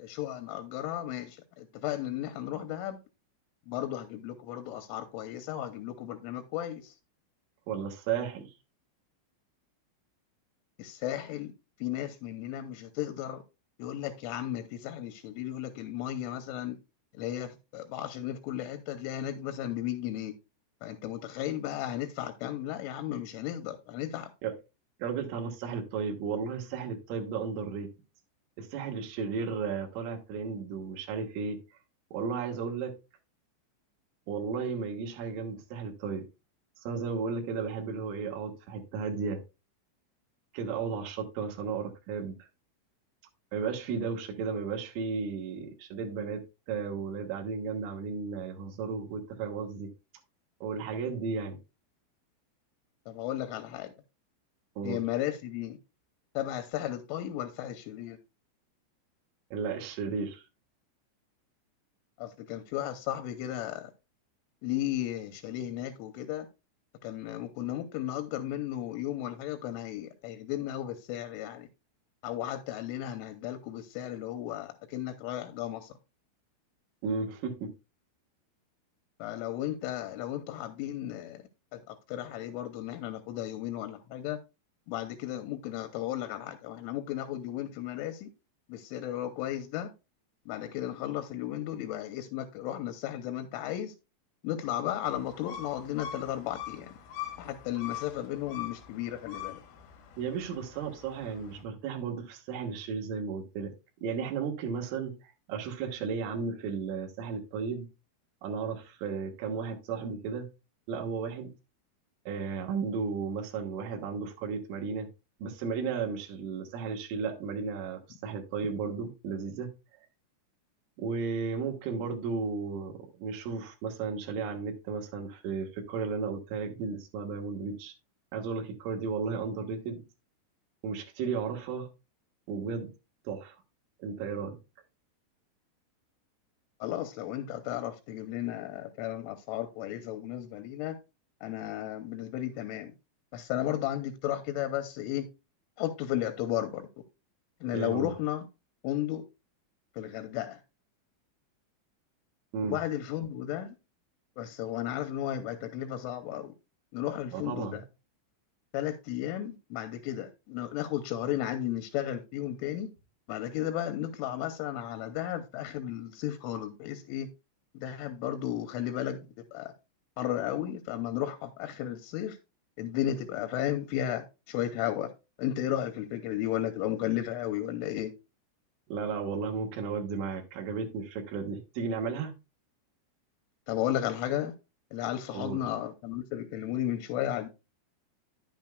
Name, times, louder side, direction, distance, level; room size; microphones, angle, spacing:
voice 1, 0.0-3.0 3.7-6.9 10.8-11.5 11.8-13.4 13.8-16.8 17.2-20.3 20.8-24.3 53.1-53.9 54.8-55.8 56.4-58.2 62.2-63.9 64.6-66.5 67.0-71.7 72.2-75.9 79.2-81.4 81.7-84.4 84.9-88.3 88.7-89.9 90.5-93.9 94.4-96.9 97.4-99.6 136.8-141.0 141.4-142.9 143.3-145.3 145.8-146.9 147.6-148.5 148.8-149.2 150.0-150.6 152.7-153.8 154.4-156.5 156.9-157.8 158.7-162.9 163.3-167.3 167.7-169.7 170.2-172.4 172.8-175.1 175.4-178.1 183.7-184.5 184.9-187.5, left 12 dB, 85° left, 3.1 m, -34 dB
voice 2, 7.7-8.5 24.4-24.6 25.0-27.9 28.6-31.6 32.1-33.0 34.3-36.3 36.8-39.4 40.5-42.5 43.5-49.9 50.6-51.6 54.8-55.0 59.5-60.5 77.0-77.7 100.2-103.7 104.0-105.1 105.5-107.9 108.4-110.5 110.9-111.5 112.3-115.1 115.4-119.7 121.0-127.9 128.3-130.0 130.8-131.9 132.5-132.9 133.3-133.6 134.0-134.6 147.7-148.1 152.5-152.8 157.3-157.8 178.9-182.3 185.3-185.6, right 5 dB, 80° right, 3.9 m, -34 dB
sound 1, 95.0-101.6, left 10 dB, 60° left, 3.1 m, -43 dB
10.5 x 8.9 x 2.2 m
omnidirectional pair, 5.6 m